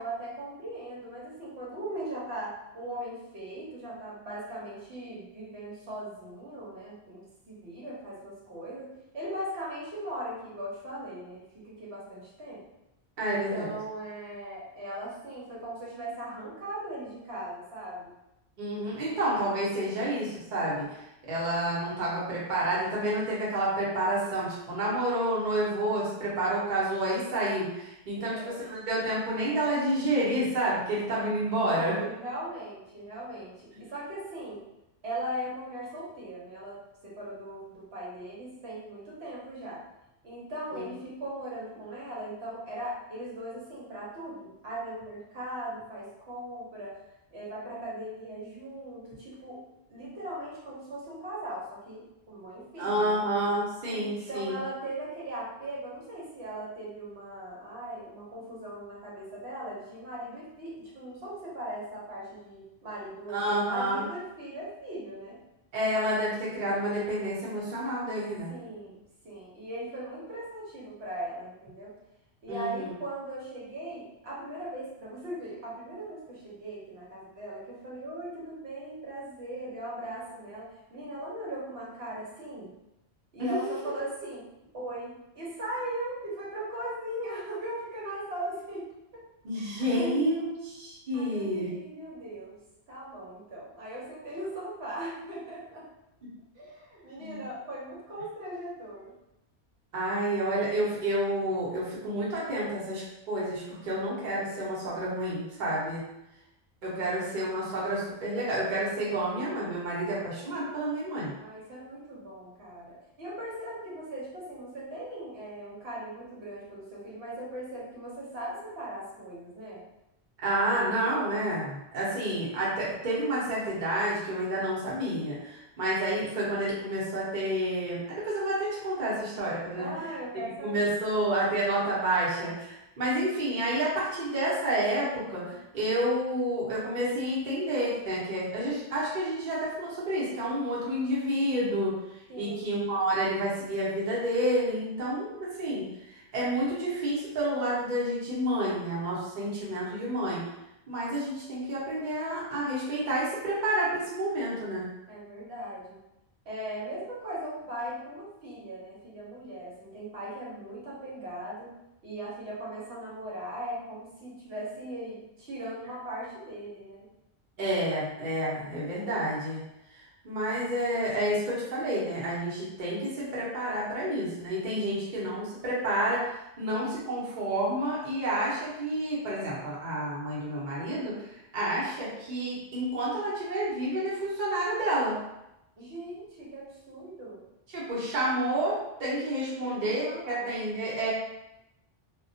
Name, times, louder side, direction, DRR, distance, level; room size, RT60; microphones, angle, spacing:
voice 1, 0.0-12.6 13.2-18.1 19.9-20.0 28.1-28.7 31.7-34.6 35.0-36.8 37.0-39.8 40.2-46.9 47.3-49.6 49.9-53.3 53.9-65.4 68.5-71.9 72.4-82.7 83.3-84.4 84.7-88.9 89.5-90.6 91.1-92.6 92.9-95.9 96.5-99.1 106.9-107.3 111.4-119.8 129.7-131.2 142.3-142.8 155.1-156.0 156.5-161.7 162.0-167.0 174.8-175.1 185.8-187.4 189.6-190.5, right 1 dB, 75° right, -6 dB, 1.0 m, -39 dB
voice 2, 13.2-13.8 18.6-31.9 40.7-40.9 52.8-54.6 63.3-64.0 65.7-68.5 72.5-72.9 83.4-83.7 89.4-90.5 91.1-91.7 97.2-97.4 99.9-106.0 106.8-111.3 120.4-129.9 130.6-141.9 142.4-150.4 150.9-154.9 167.6-169.6 169.9-185.1 187.7-191.1, right 1 dB, 50° right, -7 dB, 0.8 m, -29 dB
2.2 x 2.1 x 2.6 m, 0.89 s
omnidirectional pair, 1.1 m